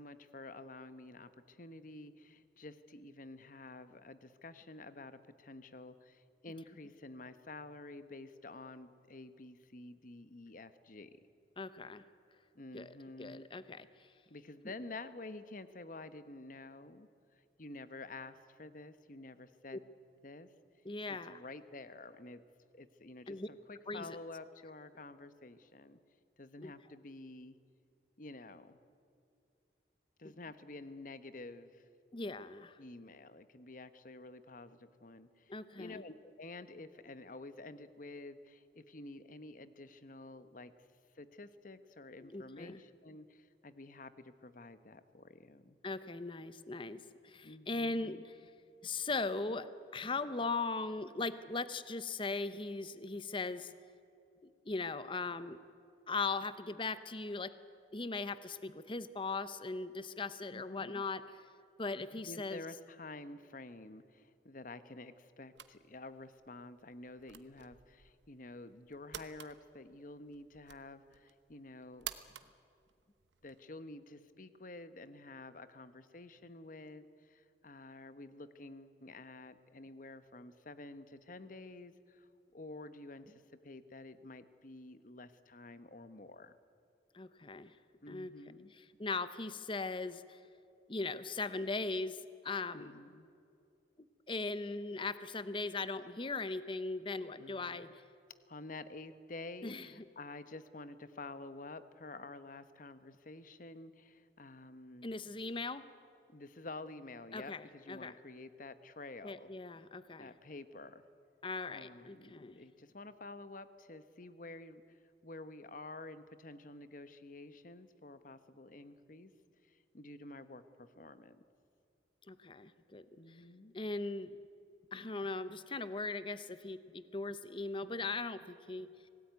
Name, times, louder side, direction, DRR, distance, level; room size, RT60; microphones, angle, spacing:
voice 1, 0.0-11.1 12.5-13.5 14.3-17.1 17.6-19.9 20.2-20.5 21.1-22.4 22.7-26.0 26.4-27.6 28.2-28.8 30.2-31.8 32.8-40.7 41.1-45.8 47.4-48.2 60.5-61.0 62.3-72.1 73.4-86.5 88.0-88.7 92.7-93.3 97.4-97.8 98.5-105.1 106.3-109.5 110.2-111.0 111.7-119.3 119.7-121.4 123.2-123.7, left 2 dB, 50° left, 12 dB, 1.1 m, -50 dB
voice 2, 11.6-12.0 12.7-13.9 14.6-14.7 19.7-19.8 20.8-21.4 23.3-23.5 23.9-24.2 26.6-26.7 32.1-32.8 35.5-36.0 42.2-42.8 45.8-48.3 48.8-53.7 54.4-55.6 56.1-57.5 57.9-61.2 61.8-62.6 87.1-87.7 88.1-88.3 89.0-90.4 90.9-92.2 92.4-93.0 94.3-97.9 99.6-99.9 105.0-105.8 107.3-108.1 109.2-110.3 111.4-112.6 122.3-123.4 123.7-124.4 124.9-128.9, left 3 dB, 30° left, 13 dB, 0.8 m, -39 dB
sound 1, 65.5-73.6, right 10 dB, 90° right, 1.1 m, -52 dB
25.5 x 18.0 x 9.5 m, 2.5 s
head